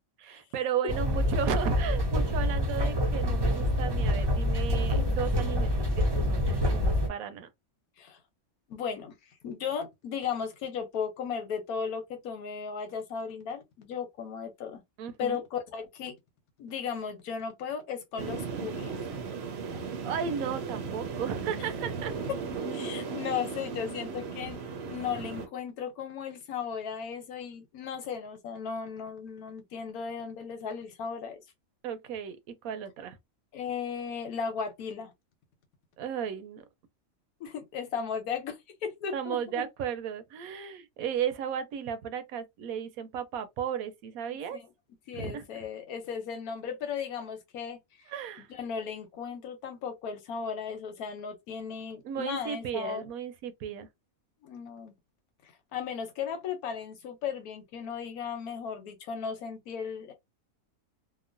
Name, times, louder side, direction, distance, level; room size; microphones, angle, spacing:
voice 1, 0.2-7.5 15.0-15.4 19.7-22.1 31.8-33.2 36.0-36.6 39.1-44.6 45.1-45.6 48.1-48.5 52.0-53.9, right 8 dB, 80° right, 1.0 m, -35 dB
sound 1, 0.9-7.1, left 1 dB, 35° right, 0.4 m, -27 dB
voice 2, 8.7-9.1 9.4-14.8 15.2-16.2 16.6-18.9 22.7-24.6 24.9-31.4 33.5-35.1 37.4-39.4 44.5-44.7 45.1-47.8 48.4-53.0 54.4-54.9 55.7-60.1, left 6 dB, 90° left, 1.2 m, -36 dB
sound 2, 18.2-25.5, right 5 dB, 60° right, 0.8 m, -36 dB
3.0 x 2.1 x 2.5 m
omnidirectional pair, 1.5 m